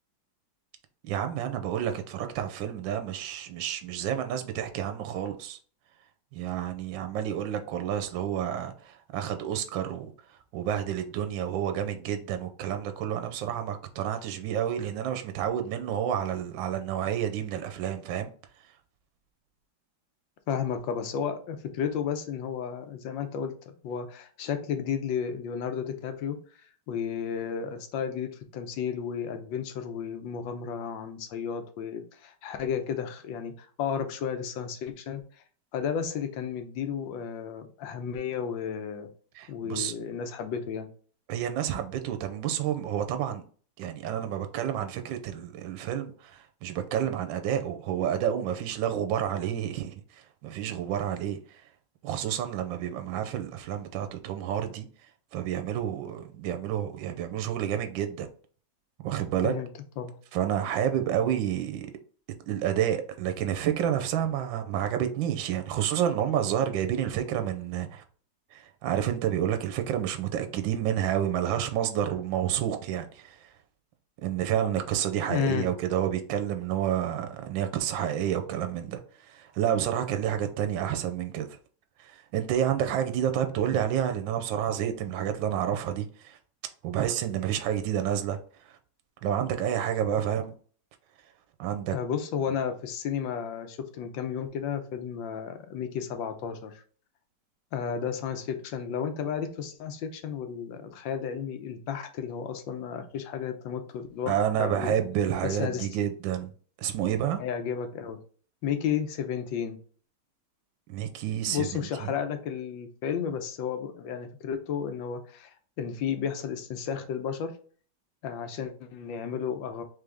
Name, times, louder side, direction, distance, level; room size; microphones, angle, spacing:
voice 1, 1.1-5.6 6.3-18.3 39.3-39.9 41.3-43.4 43.8-51.6 52.0-54.9 55.3-58.3 59.0-59.5 60.3-61.9 62.5-68.0 68.5-73.5 74.2-81.6 82.0-86.4 86.8-88.8 89.2-90.5 91.6-91.9 104.3-106.5 106.8-107.4 110.9-112.1, right 10 dB, 80° right, 1.3 m, -29 dB
voice 2, 20.5-26.4 26.9-35.2 35.7-39.1 39.5-40.9 59.4-59.7 60.0-60.2 75.3-75.7 91.9-96.8 97.7-105.0 105.4-105.9 107.4-108.2 108.6-109.8 111.5-117.5 118.2-119.8, left 7 dB, 75° left, 1.4 m, -33 dB
3.8 x 3.4 x 3.4 m
omnidirectional pair, 2.2 m